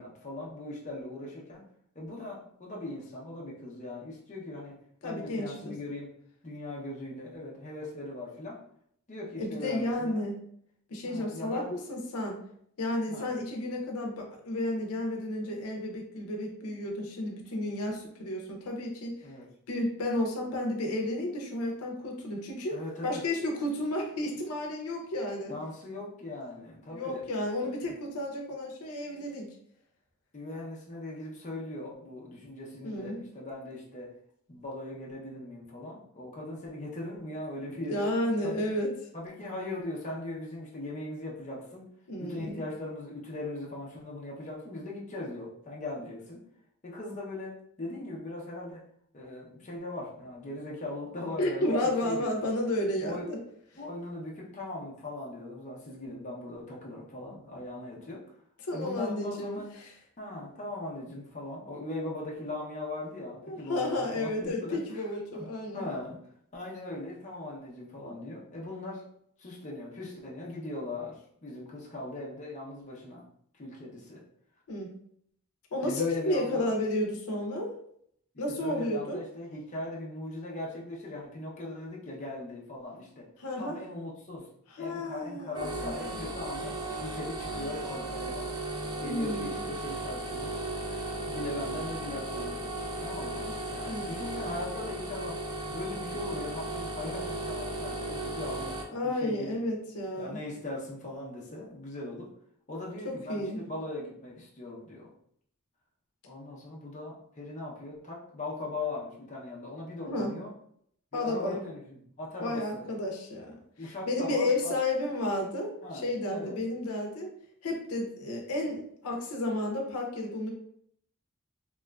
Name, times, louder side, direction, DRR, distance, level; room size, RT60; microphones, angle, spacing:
voice 1, 0.0-1.6 2.0-4.8 5.0-6.1 6.4-8.6 9.1-10.2 11.1-11.7 13.1-13.3 19.2-19.5 22.7-23.2 25.5-27.2 30.3-34.1 34.5-38.1 38.4-38.6 39.1-41.8 42.2-46.4 46.8-48.8 49.1-52.3 53.0-53.3 53.7-58.2 58.7-59.7 60.2-65.0 65.3-65.5 65.7-66.2 66.5-69.0 69.4-73.2 73.6-74.2 75.8-76.7 78.5-83.3 83.5-84.5 84.8-88.7 89.0-90.6 91.3-92.7 93.0-95.4 95.7-99.5 100.2-102.3 102.7-105.1 106.3-110.5 111.1-112.9 113.8-114.7 115.8-116.1 116.3-116.6, left 2 dB, 35° left, -4 dB, 0.6 m, -39 dB
voice 2, 5.0-5.7 9.4-10.4 10.9-12.4 12.8-19.1 19.7-22.8 23.0-25.5 26.9-29.5 32.8-33.2 37.8-38.9 42.1-42.6 51.4-53.4 58.6-59.9 63.5-65.9 74.7-74.9 75.7-77.7 78.4-79.2 83.4-83.8 84.7-85.9 88.9-89.6 93.9-94.1 98.9-100.4 103.0-103.6 110.0-110.3 111.1-111.6 112.4-117.3 117.6-120.5, left 1 dB, 85° left, 1 dB, 0.6 m, -32 dB
sound 1, 85.5-98.8, right 2 dB, 20° right, 0.4 m, -36 dB
3.0 x 2.3 x 2.2 m, 0.67 s
head